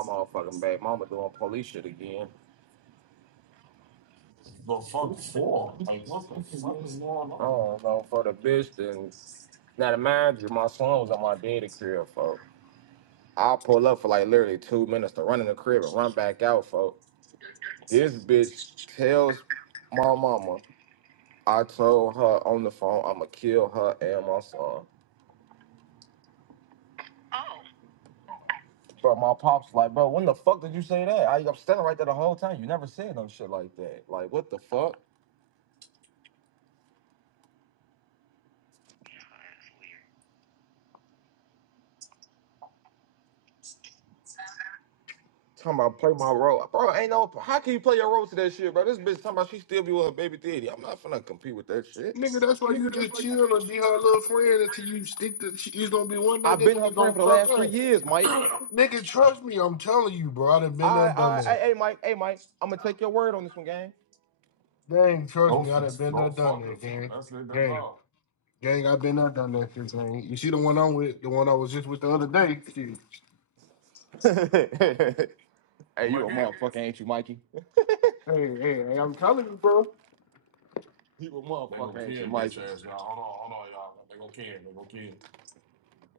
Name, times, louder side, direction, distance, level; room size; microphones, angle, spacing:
voice 1, 0.0-2.3 6.5-6.8 7.4-9.3 9.8-12.5 13.4-16.9 17.6-19.6 19.9-20.6 21.5-24.8 27.0-27.6 28.5-28.6 29.0-34.4 34.7-34.9 39.1-40.0 43.8-43.9 44.5-44.8 45.6-52.1 52.7-53.4 54.7-54.9 56.4-58.3 60.8-63.9 74.1-75.3 76.0-78.1 81.2-82.5, right 14 dB, 75° right, 0.5 m, -26 dB
voice 2, 4.5-7.6 15.8-15.9 17.4-17.6 17.9-18.0 24.3-24.4 28.3-28.4 43.6-43.7 44.3-44.6 52.2-52.4 58.2-58.6 59.0-59.1 62.7-62.9 65.5-65.7 66.1-66.8 67.0-68.0 76.0-76.5 81.7-85.1, right 5 dB, 55° right, 2.5 m, -33 dB
voice 3, 52.1-56.7 57.0-57.7 58.8-61.5 64.9-67.1 67.5-67.8 68.6-73.0 78.3-79.9, left 6 dB, 40° left, 0.8 m, -24 dB
sound 1, 52.9-58.8, left 4 dB, 85° left, 3.1 m, -35 dB
20.0 x 6.8 x 3.8 m
wide cardioid pair, 155°, 44 cm